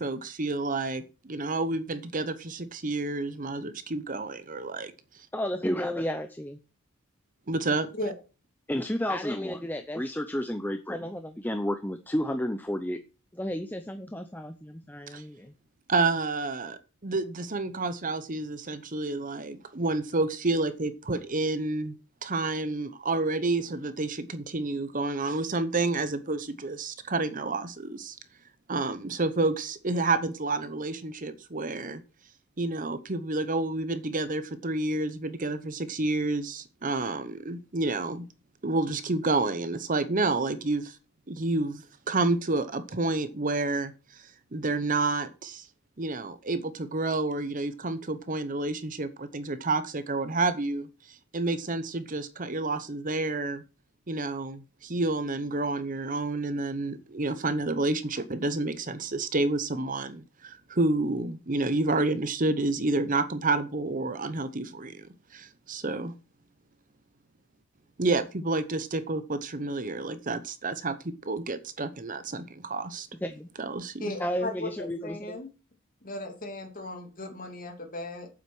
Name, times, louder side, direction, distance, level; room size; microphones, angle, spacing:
voice 1, 0.0-4.9 7.5-7.9 15.1-15.2 15.9-21.9 22.2-28.2 28.7-32.0 32.6-38.3 38.6-41.0 41.3-45.7 46.0-53.6 54.1-66.1 68.0-73.1 73.6-74.1, right 2 dB, 35° right, 0.9 m, -29 dB
voice 2, 5.3-6.6 8.7-13.0 13.3-15.5 73.2-73.5 74.2-75.4, equal, 10° left, 0.6 m, -32 dB
voice 3, 74.0-75.5 76.0-78.3, left 1 dB, 40° left, 2.7 m, -36 dB
8.8 x 7.6 x 6.1 m
head